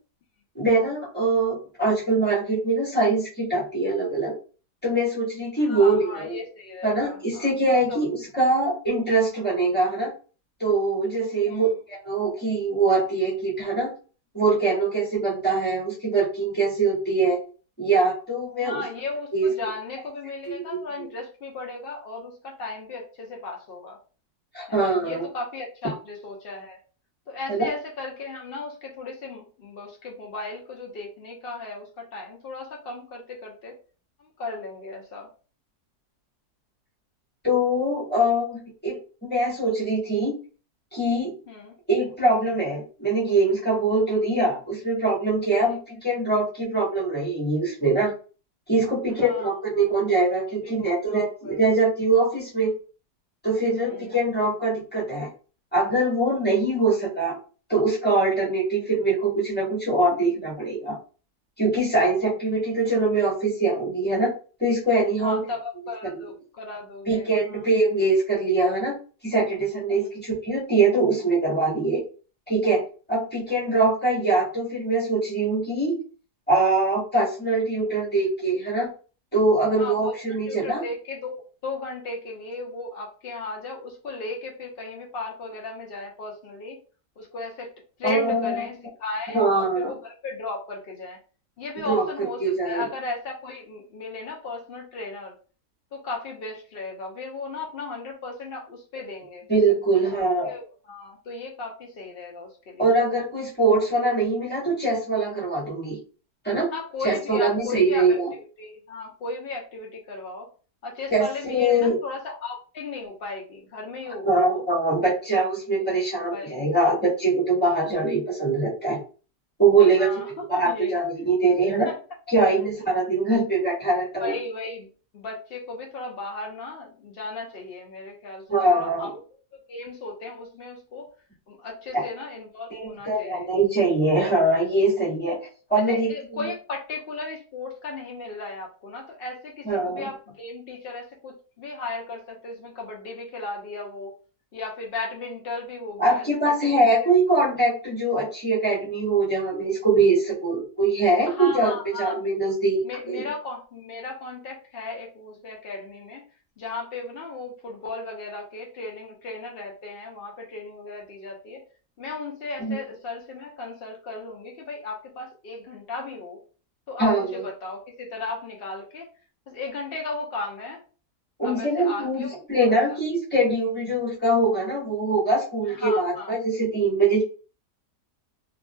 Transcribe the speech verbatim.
मैं ना अ, आजकल मार्केट में ना साइज़ किट आती है अलग-अलग, तो मैं सोच रही थी वो हाँ, ले हाँ, आऊँ, ये सही है ना? रहेगा। इससे क्या है कि हाँ। उसका इंटरेस्ट बनेगा, है ना? तो जैसे हुँ, वोल्केनो की वो आती है किट, है ना? वोल्केनो कैसे बनता है, उसकी वर्किंग कैसे होती है, या तो मैं हाँ, उसको ये उसको परचेज़ जानने को भी मिलेगा, थोड़ा करूँ। इंटरेस्ट भी बढ़ेगा और उसका टाइम भी अच्छे से पास होगा, है ना? ये हाँ, तो काफ़ी अच्छा आपने सोचा है। तो है ना? ऐसे-ऐसे करके हम ना उसके थोड़े से म उसके मोबाइल को जो देखने का है, उसका टाइम थोड़ा-सा कम करते-करते हम कर लेंगे ऐसा। तो अ, एक मैं सोच रही थी कि हुँ, एक प्रॉब्लम है, मैंने गेम्स का बोल तो दिया, उसमें प्रॉब्लम क्या है, ठीक पिक है। एंड ड्रॉप की प्रॉब्लम रहेगी उसमें ना, कि इसको पिक एंड ड्रॉप हाँ, करने कौन जाएगा, क्योंकि पिक मैं एंड तो रह ड्रॉप वही। रह जाती हूँ ऑफिस में, तो फिर पिक हुँ, एंड ड्रॉप का दिक्कत है। अगर वो नहीं हो सका, तो उसका अल्टरनेटिव फिर मेरे को कुछ ना कुछ और देखना पड़ेगा, क्योंकि साइंस एक्टिविटी तो चलो मैं ऑफिस से आऊँगी, है ना? तो इसको एनी हाउ हाँ, मैं तब आप मैनेज करा कर दो लूँगी। करा दोगे। वीकेंड हाँ, पे एंगेज कर लिया, है ना? कि सैटरडे संडे हुँ, इसकी छुट्टी होती है तो उसमें करवा लिए, ठीक है। अब पिक एंड ड्रॉप का या तो फिर मैं सोच रही हूँ कि अ, पर्सनल ट्यूटर देख के, है ना? तो अगर हाँ, वो ऑप्शन पर्सनल नहीं ट्यूटर चला, देख के दो दो घंटे के लिए वो आपके यहाँ आ जाए, उसको लेके फिर कहीं भी पार्क वगैरह में जाए पर्सनली, उसको ऐसे अ, ट्रेंड करें, सिखाएं और फिर हाँ, वो घर पे ड्रॉप करके जाएं। ये भी ड्रॉप ऑप्शन हो करके सकता है, जाए। अगर ऐसा कोई म- मिले ना पर्सनल ट्रेनर, तो काफी बेस्ट रहेगा, फिर वो ना अपना हंड्रेड परसेंट उस पे देंगे। बिल्कुल, हाँ। क्योंकि हाँ, तो ये काफी सही रहेगा उसके और लिए। अगर कोई स्पोर्ट्स वाला नहीं मिला तो चेस वाला करवा दूंगी, है ना? हाँ, कोई चेस भी वाला आप भी कोई सही भी रहेगा। एक्टिविटी, हाँ कोई भी एक्टिविटी करवाओ। और चेस चेस वाले में ये है ना, थोड़ा सा आउटिंग नहीं हो पाएगी, घर में ही होगा हाँ, वो, हाँ, बच्चा उसमें तो नहीं हो परेशान हो पाएगी। जाएगा, बच्चे को तो बाहर जाना ही पसंद रहता है। वो बोलेगा कि हाँ मेरे को बाहर तो ये जाने ही नहीं दे रहे, है ना? क्या ही मैं सारा दिन घर पे बैठा रहता हूँ। वही वही, बच्चे को भी थोड़ा बाहर ना जाना चाहिए मेरे ख्याल से, थोड़ा हाँ, आउटडोर जो गेम्स होते हैं उसमें उसको अच्छे से ना इन्वॉल्व एक्टिव होना तो चाहिए। रहना ही चाहिए, हाँ, ये सही है। और मैं देख जैसे ए, रही कोई हूँ। एक पर्टिकुलर स्पोर्ट्स का नहीं मिल रहा है आपको ना, तो ऐसे किसी को भी हाँ, आप गेम टीचर ऐसे कुछ भी हायर कर सकते हो, जिसमें कबड्डी भी खिला दिया वो, या फिर बैडमिंटन भी हो गया, आपके ऐसे पास है पर्टिकुलर। कोई कांटेक्ट जो अच्छी एकेडमी हो जहाँ मैं इसको भेज सकूँ? कोई है कोई हाँ जान हाँ हाँ, पहचान में नजदीक मे, कहीं? मेरा कॉन- मेरा कांटेक्ट है एक उस एकेडमी में, जहाँ पे वो ना वो फुटबॉल वगैरह के ट्रेनिंग ट्रेनर रहते हैं, वहाँ पे ट्रेनिंग वगैरह दी जाती है। मैं उनसे ऐसे सर से मैं कंसल्ट कर लूंगी कि भाई आपके पास एक घंटा भी हो, तो आप मुझे हाँ, बताओ किसी तरह आप निकाल के, बस एक घंटे का वो काम है, आप उनसे ऐसे ना आके पूछ वो लेना थोड़ा सा। कि स्केड्यूल जो उसका होगा ना वो होगा स्कूल के हाँ बाद हाँ, का, जैसे तीन बजे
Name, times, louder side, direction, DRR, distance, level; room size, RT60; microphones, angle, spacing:
voice 1, 0.5-4.3 4.8-6.4 6.8-10.1 10.6-13.9 14.3-17.4 17.8-18.8 19.3-19.5 20.5-20.8 24.5-25.2 27.5-27.7 37.4-40.4 40.9-41.3 41.9-48.1 48.7-52.7 53.4-55.3 55.7-57.4 57.7-61.0 61.6-64.3 64.6-65.4 66.1-66.2 67.1-69.0 69.2-72.0 72.5-72.8 73.1-76.0 76.5-78.9 79.3-80.8 88.0-88.6 89.3-89.9 91.8-92.0 92.4-92.9 99.5-100.5 102.8-106.0 106.4-106.7 107.0-108.3 111.1-112.0 114.2-119.0 119.6-121.9 122.3-124.3 128.5-129.1 131.9-132.0 132.7-135.4 135.7-136.5 139.6-140.0 146.0-153.2 162.6-162.8 167.0-167.4 171.4-177.2, right 2 dB, 5° left, -4 dB, 1.1 m, -23 dB
voice 2, 5.6-8.0 11.4-11.8 18.6-24.0 24.7-26.8 27.3-33.8 34.2-35.3 41.5-41.7 45.7-45.8 49.2-50.0 50.6-50.7 51.1-51.6 53.7-54.2 65.2-67.7 69.9-70.1 79.7-86.8 87.2-87.7 88.0-91.2 91.6-95.4 95.9-99.5 100.1-103.1 106.7-110.5 110.8-114.6 115.8-116.0 116.3-116.5 120.0-121.0 121.9-122.0 124.2-124.9 125.1-129.1 129.7-131.1 131.5-133.5 135.8-144.1 144.5-147.1 151.3-152.3 152.8-156.2 156.6-161.6 162.0-166.4 166.9-169.1 169.5-170.8 171.4-173.0 175.7-176.3, left 3 dB, 75° left, 0 dB, 0.5 m, -36 dB
2.8 x 2.6 x 2.2 m, 0.37 s
omnidirectional pair, 1.8 m